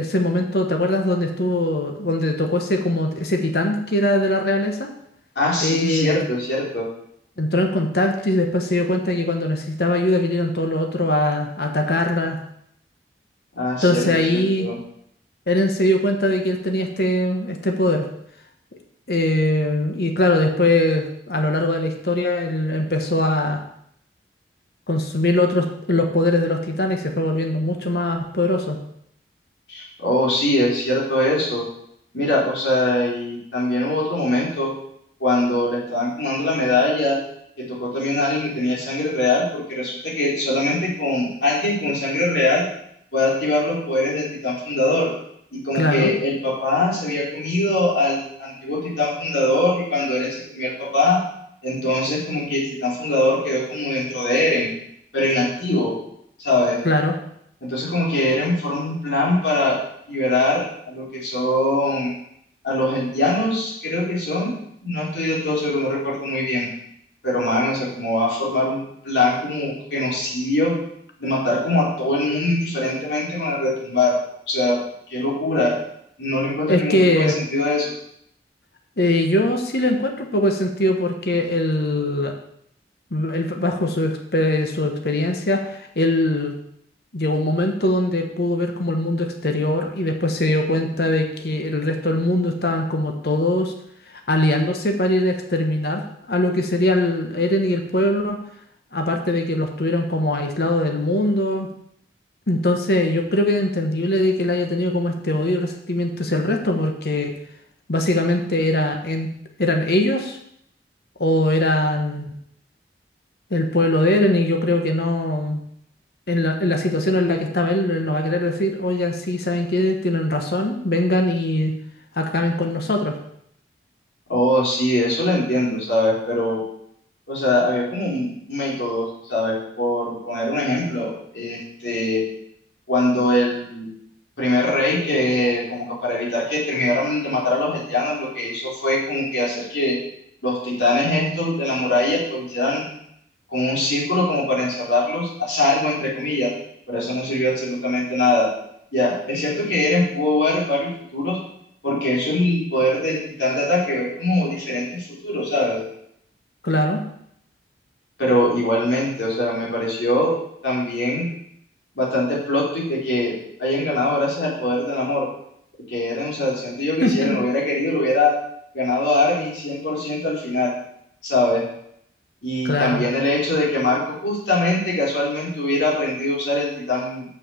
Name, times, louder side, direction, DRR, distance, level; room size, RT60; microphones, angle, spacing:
voice 1, 0.0-4.9 5.6-6.2 7.4-12.4 13.8-14.7 15.5-18.0 19.1-23.6 24.9-28.8 45.7-46.1 56.8-57.1 76.7-77.4 79.0-82.3 83.1-86.5 87.1-93.7 94.3-98.4 98.9-101.7 102.5-107.3 107.9-109.3 109.6-110.4 111.2-112.3 113.5-115.6 116.3-121.7 122.2-123.2 156.6-157.0 167.0-167.4 172.6-173.0, left 1 dB, 60° left, 4 dB, 1.2 m, -21 dB
voice 2, 5.4-6.8 13.6-14.8 29.7-31.6 32.1-34.7 35.2-37.2 37.6-42.7 43.1-45.1 45.5-51.3 51.6-54.7 55.1-56.0 56.4-56.9 57.7-59.8 60.1-62.1 62.6-66.7 67.2-70.8 71.2-75.8 76.2-77.9 124.3-126.6 127.3-132.3 132.9-133.9 134.4-140.0 140.4-142.9 143.5-146.5 146.9-148.5 148.9-151.4 151.8-155.8 158.2-160.3 160.6-161.3 162.0-163.3 163.6-165.3 165.9-168.4 168.7-170.7 171.2-171.7 172.4-177.3, left 1 dB, 85° left, -5 dB, 3.6 m, -22 dB
7.1 x 6.6 x 7.0 m, 0.70 s
head